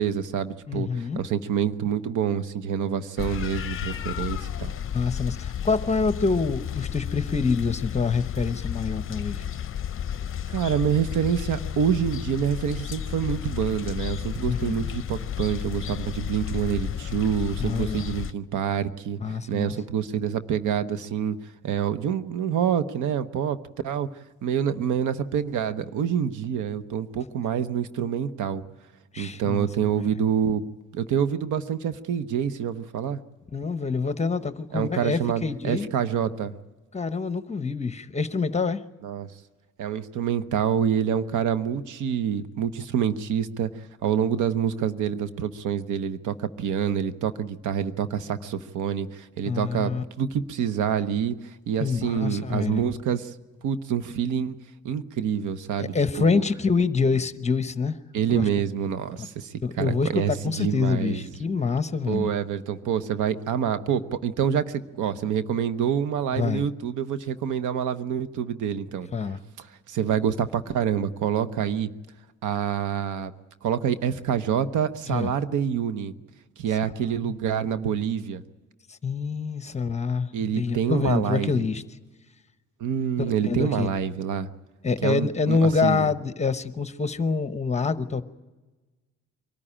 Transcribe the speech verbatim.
sabe? Tipo, é um Uhum. sentimento muito bom, assim, de renovação mesmo, de referência e tal. Massa, massa. Qual, qual é o teu, os teus preferidos, assim, tua referência maior, talvez? Cara, minha referência, hoje em dia, minha referência sempre foi muito banda, né? Eu sempre gostei muito de pop punk, eu gostava de Blink cento e oitenta e dois, eu sempre gostei Olha, de Linkin Park, massa, né? Eu massa. sempre gostei dessa pegada, assim, é, de um, um rock, né? Pop e tal, meio, na- meio nessa pegada. Hoje em dia, eu tô um pouco mais no instrumental, então eu Massa tenho demais, velho. ouvido, eu tenho ouvido bastante F K J, você já ouviu falar? Não, velho, eu vou até anotar. Co- É um Como cara é? chamado F K J? F K J. Caramba, eu nunca ouvi, bicho. É instrumental, é? Nossa, é um instrumental e ele é um cara multi, multi-instrumentista. Ao longo das músicas dele, das produções dele, ele toca piano, ele toca guitarra, ele toca saxofone, ele toca Ah, tudo que precisar ali. E que assim, massa, as velho. músicas, putz, um feeling incrível, sabe? É, é Tipo, French Kiwi Juice, Juice, né? ele Eu acho que mesmo, nossa, esse eu, eu cara vou escutar conhece com certeza, bicho. demais. Que massa, Pô, velho. Everton, pô, você vai amar. Pô, pô, então já que você, ó, você me recomendou uma live no Vai, YouTube, eu vou te recomendar uma live no YouTube dele, então. fala. Você vai gostar pra caramba. Coloca aí a coloca aí F K J Ah, Salar de Uyuni, que é aquele Salar. lugar na Bolívia. Sim, Salar. Ele Deixa- tem Tô uma vendo, live. tracklist. Tô Hum, ele vendo tem uma aqui. live lá É, que é um, é, é num um, assim, lugar, é assim, como se fosse um, um lago, tal.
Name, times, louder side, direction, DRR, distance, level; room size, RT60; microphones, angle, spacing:
voice 1, 0.0-4.7 10.5-19.2 19.5-21.4 21.6-23.6 23.8-24.1 24.4-28.6 29.2-30.6 30.9-33.2 34.7-36.5 39.0-39.3 39.8-49.9 50.2-53.3 53.6-54.6 54.8-56.4 58.1-61.3 62.1-69.1 69.9-71.9 72.4-73.3 73.6-76.1 76.6-78.4 80.3-81.6 82.8-84.5 85.0-86.1, right 8 dB, 80° right, 13 dB, 0.9 m, -27 dB
voice 2, 0.7-1.2 4.9-9.4 14.5-14.9 17.6-18.0 19.2-19.8 29.1-30.1 33.5-35.9 36.9-38.8 49.4-50.0 51.8-52.8 55.8-58.0 58.3-58.5 59.2-59.3 59.6-62.3 66.4-66.6 69.1-69.4 75.1-75.3 77.2-77.3 78.9-81.8 83.4-83.9 84.8-88.2, left 4 dB, 20° left, 12 dB, 1.0 m, -26 dB
sound 1, 3.2-18.3, left 9 dB, 45° left, 0.7 m, -32 dB
23.5 x 14.0 x 10.0 m, 1.2 s
cardioid pair, 90°, 30 cm